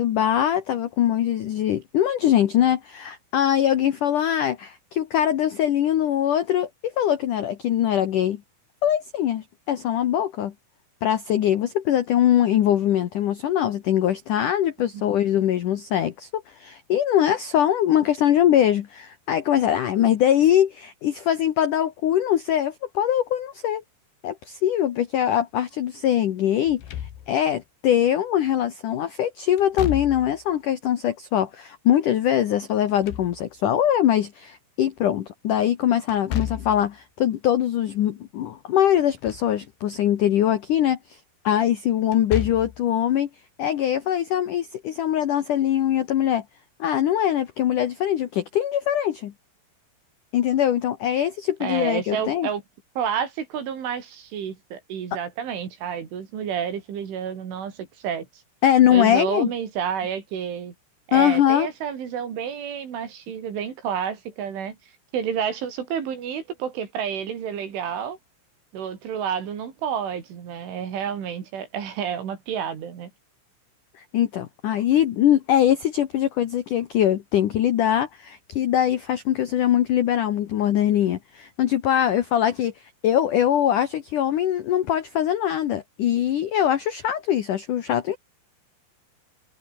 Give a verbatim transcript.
do bar, tava com um monte de, um monte de gente, né? Aí alguém falou, ah, que o cara deu selinho no outro e falou que não era, que não era gay. Falei, sim, é é só uma boca. Pra ser gay, você precisa ter um envolvimento emocional. Você tem que gostar de pessoas do mesmo sexo. E não é só um- uma questão de um beijo. Aí começaram, ai, mas daí, e se for assim pra dar o cu e não ser? Eu falei, pode dar o cu e não ser. É possível, porque a, a parte do ser gay é ter uma relação afetiva também, não é só uma questão sexual. Muitas vezes é só levado como sexual, é, mas. E pronto. Daí começaram, começa a falar, to- todos os. A maioria das pessoas, por ser interior aqui, né? Ai, se um homem beijou outro homem, é gay. Eu falei, e se a, e se, e se a mulher dá um selinho em outra mulher? Ah, não é, né? Porque mulher é diferente. O que que tem de diferente? Entendeu? Então, é esse tipo de É, ideia que esse eu é o, é tenho. o clássico do machista. Exatamente. Ai, duas mulheres se beijando, nossa, que sexy. É, não Dois é? homens, ai, é gay. É, tem Aham. essa visão bem machista, bem clássica, né? Que eles acham super bonito, porque para eles é legal, do outro lado não pode, né? É, realmente é, é uma piada, né? Então, aí hum, é esse tipo de coisa que, que eu tenho que lidar, que daí faz com que eu seja muito liberal, muito moderninha. Então, tipo, ah, eu falar que eu, eu acho que homem não pode fazer nada. E eu acho chato isso, acho chato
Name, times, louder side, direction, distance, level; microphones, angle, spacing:
voice 1, 0.0-8.4 8.8-10.5 11.0-23.8 24.2-26.8 27.3-41.2 41.4-43.3 43.6-46.4 46.8-49.3 50.3-52.5 58.6-59.5 61.1-61.7 74.0-82.7 83.0-88.2, left 11 dB, 85° left, 1.8 m, -22 dB
Slam / Thump thud, 26.7-27.6 29.6-30.5 32.7-33.8 36.1-36.9 39.0-39.6 39.9-40.0 42.0-42.9, left 10 dB, 65° left, 3.9 m, -32 dB
voice 2, 51.6-52.6 53.0-58.3 58.9-60.7 61.1-64.8 65.1-68.2 68.7-73.1, right 8 dB, 70° right, 6.2 m, -30 dB
omnidirectional pair, 5.7 m